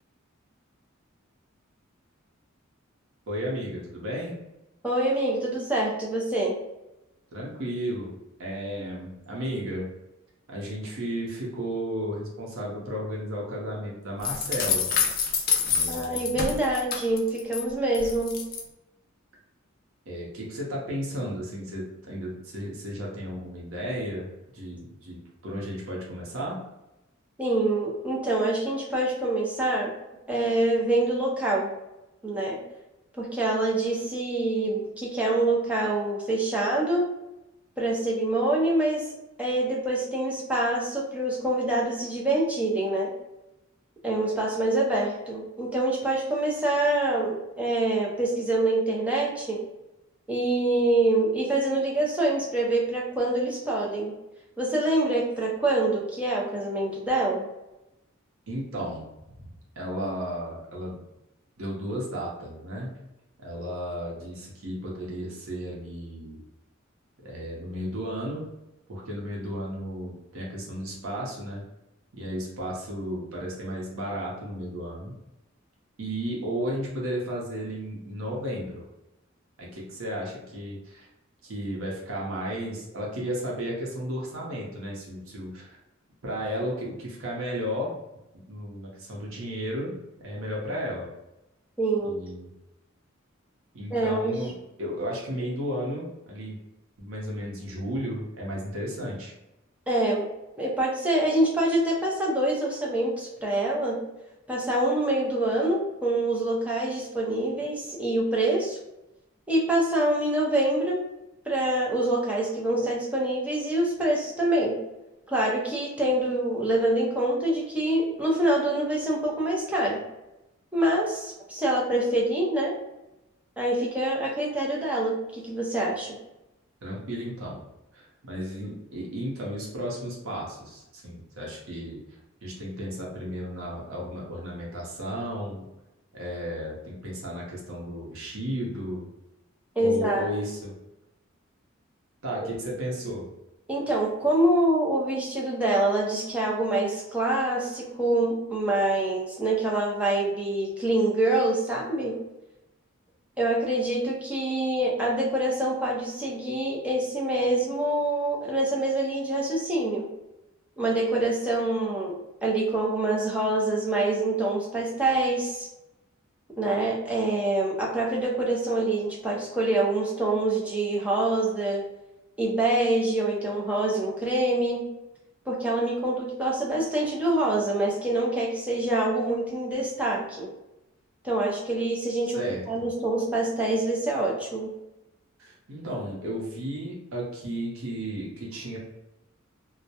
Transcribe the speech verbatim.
Oi, amiga, tudo bem? Oi, amigo, tudo certo? E você? Tranquilo. É, amiga, a gente fi- ficou responsável para organizar o casamento da Marcela. Ai, verdade, ficamos mesmo. É, o que que você está pensando? Assim, você ainda você, você já tem alguma ideia de, de por onde a gente pode começar? Sim, então, acho que a gente pode começar é, vendo o local, né? Porque ela disse que quer um local fechado para a cerimônia, mas é, depois tem um espaço para os convidados se divertirem, né? É um espaço mais aberto. Então, a gente pode começar é, pesquisando na internet e, e fazendo ligações para ver para quando eles podem. Você lembra para quando que é o casamento dela? Então, ela, ela deu duas datas, né? Ela disse que poderia ser ali é, no meio do ano, porque no meio do ano tem a questão do espaço, né? E aí o espaço parece que é mais barato no meio do ano. E ou a gente poderia fazer ele em em novembro. Aí o que que você acha que, que vai ficar mais? Ela queria saber a questão do orçamento, né? Se, se para ela o que, o que ficar melhor no- na questão do dinheiro é melhor para ela. Sim, E é, eu então acho. eu, eu acho que meio do ano, ali mais ou menos em julho, é mais interessante. É, pode ser. A gente pode até passar dois orçamentos para ela, passar um no meio do ano com os locais disponíveis e o preço, e passar um em novembro para os locais que vão estar disponíveis e os preços também. Claro que tendo, levando em conta de que no final do ano vai ser um pouco mais caro. Mas, se ela preferir, né? Aí fica a critério dela. O que que você acha? Tranquilo, então. Mas e, e- então, e os próximos passos? Assim, você acha que a gente tem que pensar primeiro na orna- ornamentação, é, tem que pensar na questão do vestido, ou, ou Exato. isso? Tá, o que que você pensou? Então, como o vestido dela, ela diz que é algo mais clássico, mais naquela vibe clean girl, sabe? Eu acredito que a decoração pode seguir esse mesmo, nessa mesma linha de raciocínio. Uma decoração ali com algumas rosas mais em tons pastéis, né? É, a própria decoração ali, a gente pode escolher alguns tons de rosa e bege, ou então rosa e um creme, porque ela me contou que gosta bastante do rosa, mas que não quer que seja algo muito em destaque. Então, acho que ele, se a gente optar Certo. nos tons pastéis, vai ser ótimo. Então, eu vi aqui que, que tinha.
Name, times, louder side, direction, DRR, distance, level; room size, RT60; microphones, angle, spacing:
voice 1, 3.3-4.3 7.3-8.1 8.4-9.9 10.5-14.9 15.7-16.4 20.1-26.6 58.5-59.1 59.4-59.5 59.8-61.0 61.6-62.9 63.4-66.4 67.2-68.4 68.9-71.6 72.1-75.1 76.0-78.8 79.6-81.1 81.4-85.8 86.2-87.9 88.3-89.9 90.2-91.1 92.0-92.5 93.7-96.6 97.0-99.3 126.8-127.6 127.9-132.0 132.4-135.7 136.1-139.1 139.8-140.7 142.2-143.3 182.2-182.9 185.4-188.8, equal, 75° right, -3 dB, 0.7 m, -34 dB
voice 2, 4.8-6.5 15.9-18.4 27.4-29.9 30.3-31.7 32.2-32.6 33.2-37.0 37.8-39.1 39.4-43.1 44.0-49.6 50.3-54.1 54.6-57.5 91.8-92.1 93.9-94.4 99.9-100.3 100.6-104.0 104.5-108.8 109.5-111.0 111.5-114.8 115.3-120.0 120.7-122.8 123.6-126.2 139.8-140.3 143.7-152.2 153.4-160.1 160.8-162.1 162.4-165.7 166.6-171.8 172.4-174.9 175.5-180.5 181.2-182.4 182.7-184.7, right 1 dB, 5° right, -4 dB, 0.5 m, -25 dB
sound 1, 14.2-17.6 17.9-18.6, left 6 dB, 45° left, 0.4 m, -27 dB
2.2 x 2.0 x 2.7 m, 0.93 s
head